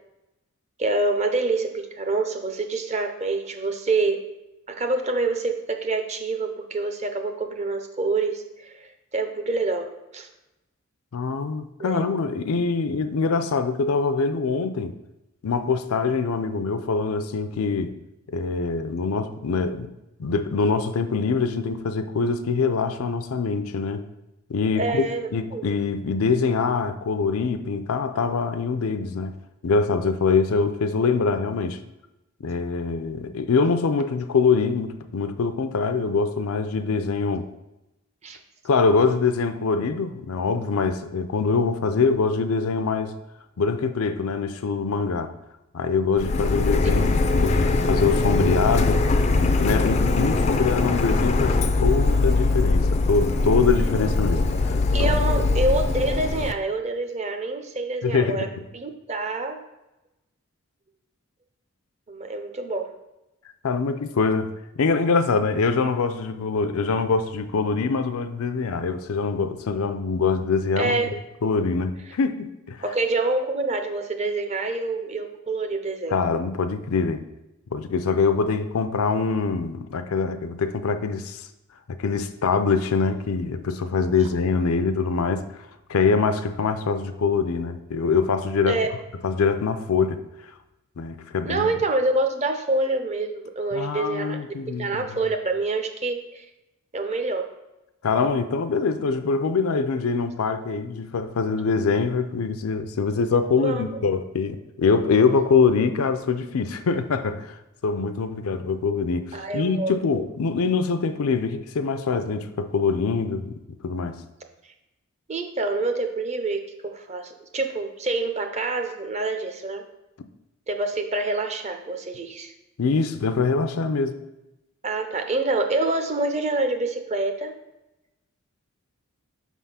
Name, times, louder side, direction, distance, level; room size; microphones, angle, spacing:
voice 1, 0.8-4.2 4.7-10.3 11.8-12.0 24.8-25.6 38.2-38.4 46.8-46.9 54.9-58.5 58.7-59.6 62.1-62.9 70.8-71.1 72.8-76.2 88.7-88.9 91.4-96.5 96.9-97.5 103.6-103.8 109.3-110.2 115.3-119.8 120.7-122.5 124.8-127.5, right 2 dB, 30° right, 0.6 m, -26 dB
voice 2, 11.1-14.9 15.4-17.9 18.3-19.9 20.2-24.0 24.5-29.3 29.6-31.8 32.4-37.5 38.6-43.1 43.6-45.3 45.7-49.0 49.4-55.1 58.0-58.5 63.6-64.5 64.8-71.0 71.4-72.8 76.1-77.2 77.7-81.5 81.9-85.4 85.9-88.8 89.2-90.2 91.0-91.7 93.7-95.1 98.0-107.6 107.8-114.2 122.8-124.2, left 4 dB, 85° left, 0.5 m, -24 dB
Printer, 46.2-56.5, left 3 dB, 30° left, 0.3 m, -21 dB
5.8 x 3.6 x 5.6 m
head